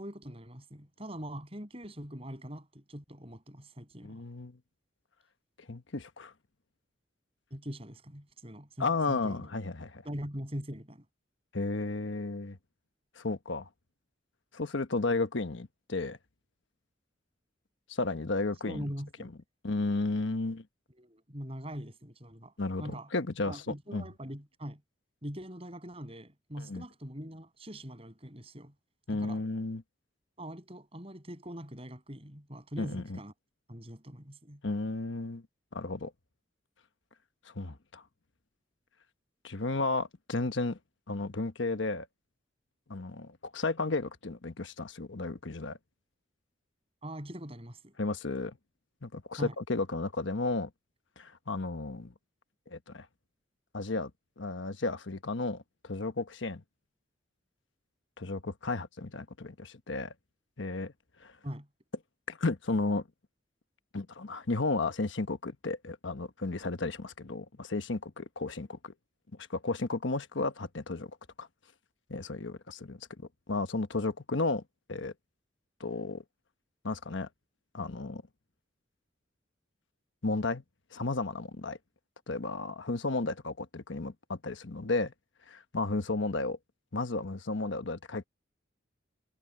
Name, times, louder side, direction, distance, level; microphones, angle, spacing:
voice 1, 0.0-4.2 7.5-9.5 10.0-11.0 18.6-19.3 21.0-22.5 22.8-23.1 23.5-24.8 25.2-28.7 29.1-29.4 30.4-33.3 33.7-34.6 47.0-47.9 49.4-49.6 61.4-61.7, equal, 30° right, 7.1 m, -42 dB
voice 2, 4.0-4.6 5.7-6.3 8.8-10.0 11.5-12.6 13.2-13.7 14.5-16.2 17.9-18.9 19.2-19.3 19.6-20.6 22.6-24.0 26.7-26.8 29.1-29.8 32.8-33.2 34.6-35.4 35.7-36.1 37.5-38.0 39.4-40.8 41.1-42.1 42.9-45.8 48.0-48.6 49.0-50.7 51.2-52.1 52.7-53.1 53.7-54.1 54.4-56.6 58.2-60.1 60.6-60.9 61.2-61.3 62.3-63.0 63.9-68.9 69.5-71.1 71.4-71.5 72.1-73.1 73.5-74.6 74.9-75.1 75.8-76.2 76.8-77.3 77.7-78.2 80.2-80.6 80.9-81.8 82.3-85.1 85.5-86.6 86.9-88.2, left 3 dB, 70° left, 1.2 m, -33 dB
head